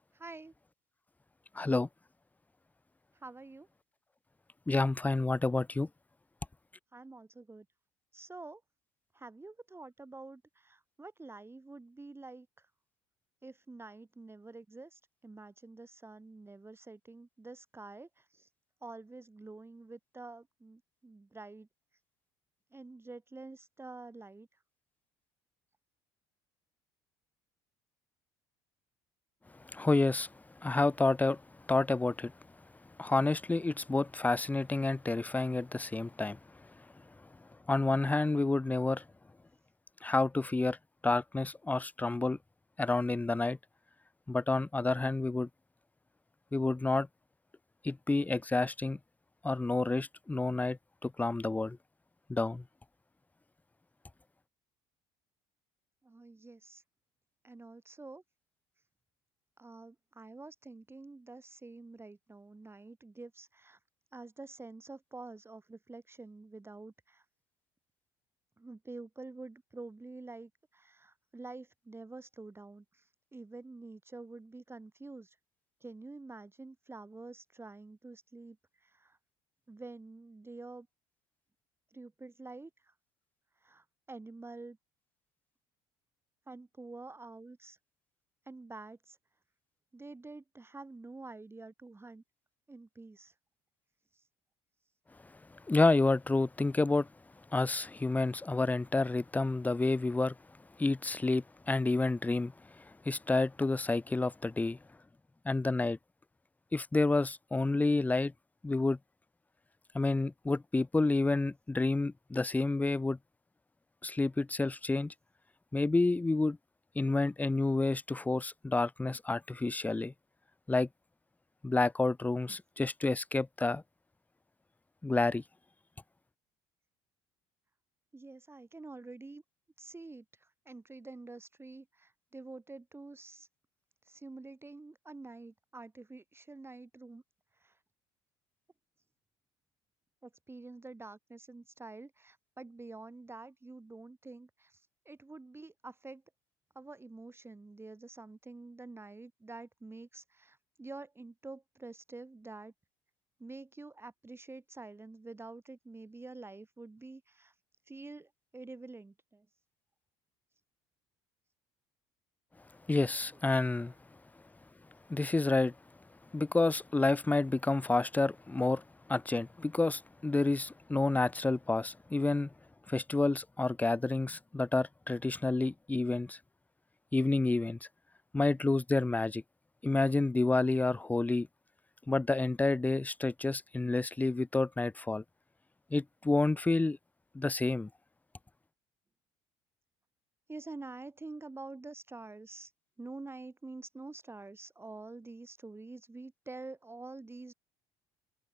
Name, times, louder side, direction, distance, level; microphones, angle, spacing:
voice 1, 0.1-0.5 3.1-3.7 6.9-7.7 8.1-8.6 9.1-12.5 13.4-18.5 18.8-21.7 22.7-24.5 56.0-56.8 57.4-58.2 59.6-63.8 64.1-67.2 68.6-73.0 73.3-75.4 75.8-79.2 79.7-80.9 81.9-82.9 83.6-84.8 86.5-87.8 88.5-89.2 89.9-92.2 92.7-93.3 128.1-129.4 129.8-133.5 134.1-137.2 137.6-137.8 140.2-146.2 146.7-152.7 153.4-157.5 157.9-159.5 163.8-164.0 190.5-192.7 193.0-197.5, right 3 dB, 20° right, 4.6 m, -48 dB
voice 2, 1.5-1.9 4.7-5.9 29.7-30.3 30.6-31.4 31.7-32.3 33.0-36.4 37.7-39.0 40.0-40.8 41.0-42.4 42.8-43.6 44.3-45.5 46.5-47.1 47.8-49.0 49.4-51.8 52.3-52.6 95.7-97.1 97.5-100.3 100.8-102.5 103.1-104.8 105.4-106.0 106.7-108.3 108.6-109.0 109.9-113.2 114.0-115.1 115.7-116.6 117.0-120.1 120.7-120.9 121.6-123.8 125.0-125.4 162.9-163.9 165.1-165.7 166.3-168.8 169.1-172.5 172.9-176.4 177.1-177.8 178.3-179.4 179.8-181.5 182.1-185.2 185.9-187.0 187.3-187.9, left 3 dB, 10° left, 0.7 m, -29 dB
hypercardioid pair, 75°, 13 cm